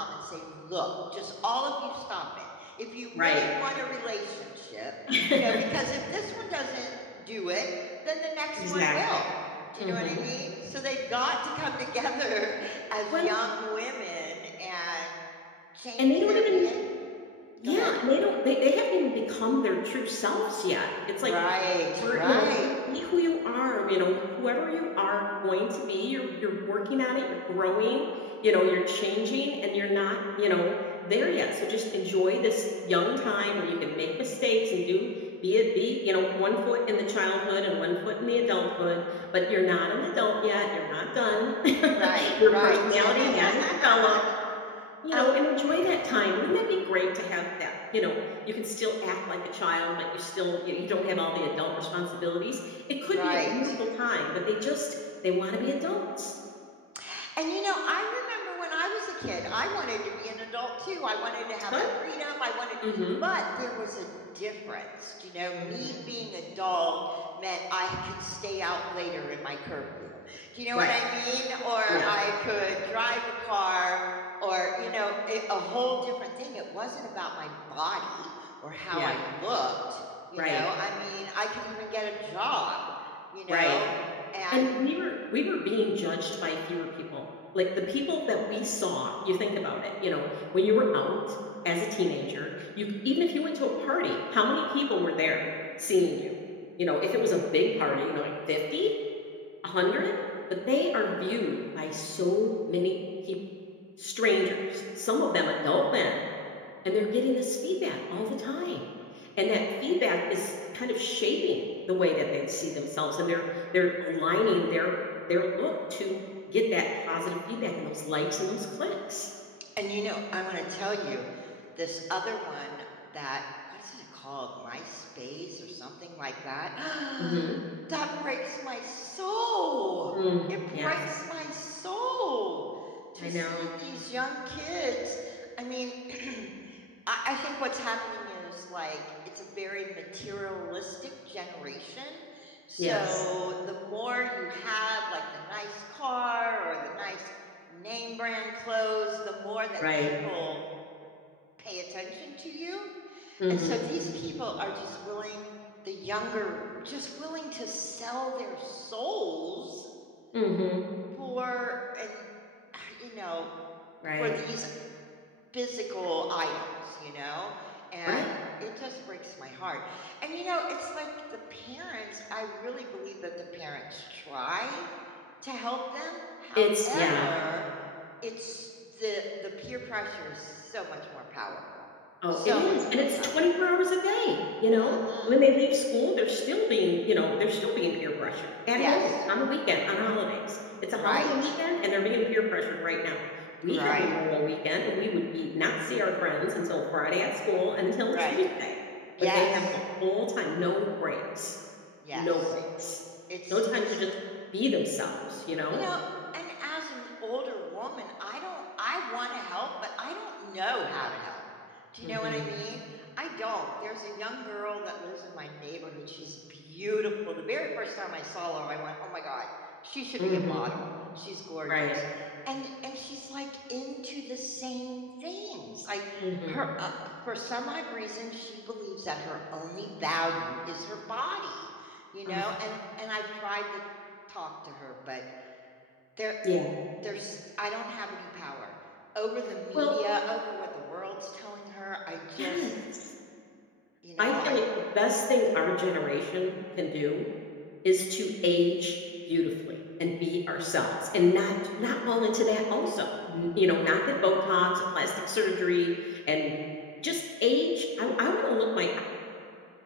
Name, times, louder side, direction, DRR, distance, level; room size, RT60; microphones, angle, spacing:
voice 1, 0.0-4.9 5.3-9.3 9.7-15.3 15.7-16.8 17.6-17.9 21.2-22.7 42.0-44.2 44.7-45.3 45.8-46.0 53.0-53.8 56.9-74.0 74.4-80.0 80.3-83.9 84.3-84.7 119.8-122.8 123.1-123.4 123.7-127.6 127.9-130.1 130.5-139.0 139.3-147.3 147.7-150.6 151.6-155.4 155.8-159.9 161.2-162.2 162.7-163.5 164.2-164.7 165.5-174.9 175.4-177.6 178.2-181.9 182.3-183.5 184.8-185.3 188.7-189.2 190.9-191.5 193.7-194.1 198.1-198.4 199.2-199.7 202.0-202.5 203.3-203.6 203.9-204.0 205.7-206.0 206.3-211.4 211.9-220.9 221.1-222.0 222.5-226.9 227.3-233.8 234.3-235.2 236.2-236.3 237.0-238.7 239.1-242.7 244.0-244.6, equal, 5° right, -1 dB, 0.6 m, -34 dB
voice 2, 3.2-3.5 5.1-5.6 8.6-9.2 9.8-10.2 13.1-13.4 16.0-16.7 17.6-20.9 21.2-21.3 22.0-30.7 31.0-35.1 35.4-44.2 45.0-48.2 48.5-54.9 55.2-56.4 61.7-61.9 62.8-63.2 65.5-66.0 70.8-71.0 71.9-72.1 78.9-79.1 80.4-80.6 83.5-83.8 84.5-87.2 87.5-91.2 91.6-95.4 95.8-96.3 96.8-98.9 99.6-100.2 100.7-103.4 104.0-106.3 106.8-108.8 109.1-114.9 115.3-116.2 116.5-119.3 127.2-127.6 130.1-130.5 130.7-130.9 133.2-133.7 142.8-143.0 149.8-150.1 153.4-153.8 160.3-160.8 164.0-164.3 168.1-168.3 176.6-177.3 182.2-185.0 185.3-190.6 190.9-193.3 193.6-198.7 199.3-199.6 200.0-201.6 202.1-203.0 203.5-204.1 204.5-205.8 212.0-212.4 220.2-220.7 221.7-221.9 226.2-226.6 232.3-232.5 236.4-236.7 239.7-240.0 242.4-242.7 244.2-244.6 244.9-247.3 247.8-249.0 249.3-256.5 257.0-259.0, left 3 dB, 40° left, 2 dB, 0.5 m, -27 dB
7.8 x 4.0 x 3.0 m, 2.4 s
cardioid pair, 90°, 30 cm